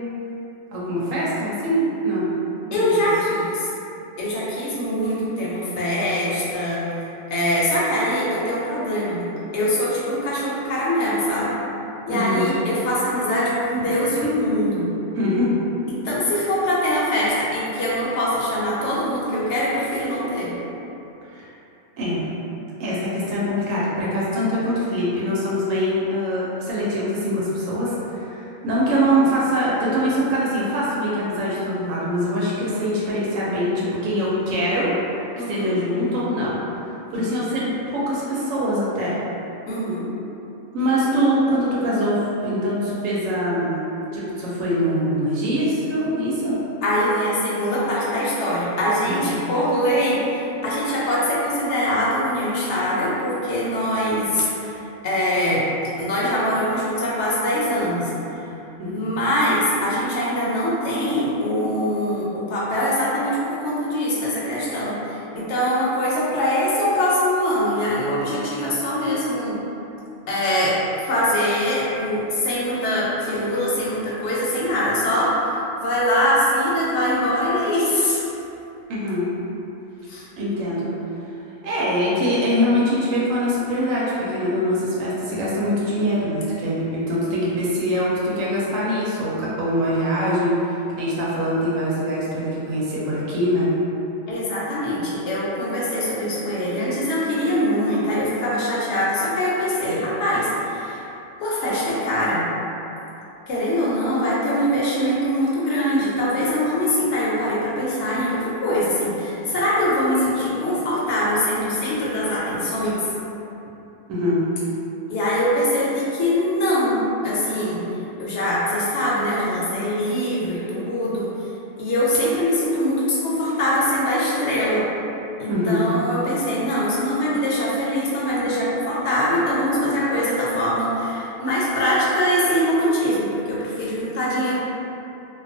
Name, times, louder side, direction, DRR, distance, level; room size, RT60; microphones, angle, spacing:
voice 1, 0.7-2.3 2.7-3.1 12.1-12.4 13.8-13.9 15.1-15.6 21.3-21.5 22.0-22.3 22.8-34.9 35.5-36.6 37.1-39.2 40.7-43.8 44.1-46.6 49.2-49.3 58.8-59.0 78.9-79.3 80.4-80.9 81.6-90.6 91.0-93.8 114.1-114.4 125.5-125.9, equal, 75° right, -7 dB, 0.9 m, -23 dB
voice 2, 2.7-3.7 4.2-6.8 7.3-9.2 9.5-11.6 12.1-14.9 15.9-20.5 35.3-35.8 39.7-40.1 46.8-55.7 56.0-58.1 58.8-69.6 70.3-75.4 75.8-78.3 80.1-80.2 94.3-101.0 101.4-102.5 103.5-113.1 115.1-117.8 118.2-121.3 121.8-124.8 125.4-134.5, equal, 65° left, -6 dB, 0.9 m, -23 dB
2.3 x 2.2 x 2.5 m, 2.9 s
omnidirectional pair, 1.4 m